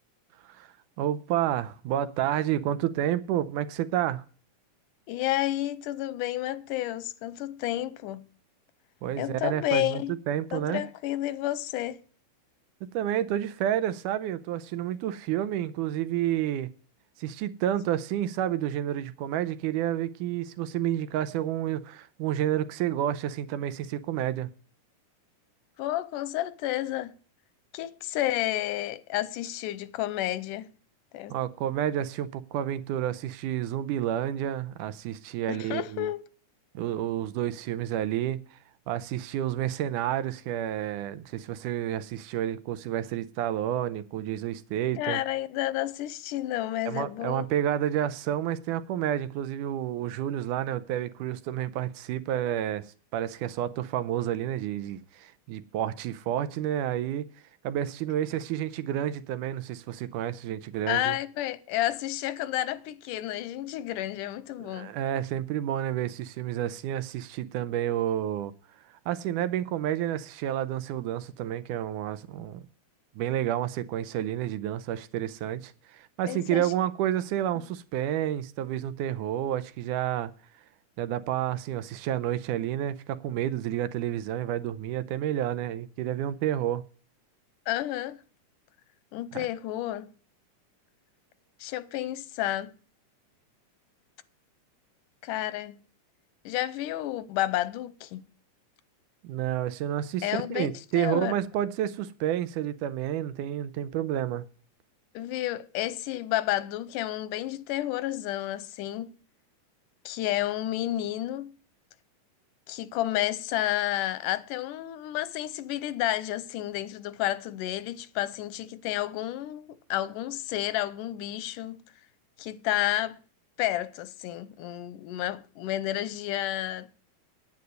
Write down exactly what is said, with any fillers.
Opa, boa tarde. Quanto tempo? Como é que você tá? E aí, tudo bem, Matheus? Quanto tempo? Pois Eu é, tô né? Faz muito bem, tempo, tô né? tranquila e você? Eu também tô de férias, sabe? Eu tô assistindo muito filme, inclusive assisti tanto assim, sabe, do gênero de comédia, queria ver que se você me indicasse algum, algum gênero que você goste assim também sem ser comédia. Pô, com certeza. O que que você assistiu de comédia? Tem- Ó, comédia, assisti um pouco com aventura, assisti Zumbilândia, assisti ali o- os dois filmes ali. Assisti Os Mercenários, que é. Não sei se você já assistiu ele com o Sylvester Stallone, com o Jason Statham. Cara, ainda não assisti não, É mas é uma, é uma bom. pegada de ação, mas tem a comédia. Inclusive o, o Julius lá, né? O Terry Crews também participa. É, parece que é só ator famoso ali, né? De, de, de porte forte, né? Aí acabei assistindo esse, assisti Gente Grande também. Não sei se você conhece Gente Grande. Ai, foi- eu assistia quando era pequena, gente grande, é muito bom. É sempre bom, né, ver esses filmes assim. Assisti também o. Assim, não é bem comédia, né? Assisti ela Dança Eu Danço também, que é uma, um... bem legal, uma sequência ali, né, de dança, eu acho interessante. Mas assim, Esse queria acho... alguma coisa, sei lá, um suspense, talvez um terror. Acho que já, já dá pra, assim, ó, assistir à noite ali, né? Ficar com medo, desligar a televisão e vai dormir, é até melhor, né? E queria ver um terror. Aham, um terror. Deixa eu pensar. Cara, já viu o Babadook? Não, esse eu não assisti É um bem assim. de Terror, mas terror. pode ser suspense ali também, não tem, não tem problema. Viu? Esse Babadook é um bem de terrorzão, assim, que é um menino que começa a ter um- uma sensibilidade, assim, dentro do quarto dele, tipo, a sentir que tem algum, algum ser, algum bicho que tá perto, assim, um- uma, uma energia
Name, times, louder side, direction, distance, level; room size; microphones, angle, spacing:
voice 1, 1.0-4.2 9.0-10.8 12.9-16.7 17.2-24.5 31.3-36.1 36.7-38.6 38.9-45.2 46.9-52.9 53.1-57.3 57.6-61.2 64.6-68.5 69.1-72.6 73.2-80.3 81.0-86.8 89.3-89.5 99.2-104.5, right 11 dB, 80° right, 2.3 m, -30 dB
voice 2, 5.1-8.3 9.2-10.2 10.5-12.0 25.8-27.2 27.7-30.7 31.1-31.4 35.5-36.2 45.0-47.5 60.9-64.9 76.3-76.7 87.7-88.2 89.1-90.1 91.6-92.7 95.2-95.8 96.5-98.3 100.2-101.4 105.1-109.1 110.1-111.6 112.7-121.8 122.4-123.2 123.6-126.9, left 14 dB, 90° left, 2.3 m, -31 dB
9.7 x 9.4 x 6.6 m
omnidirectional pair, 3.6 m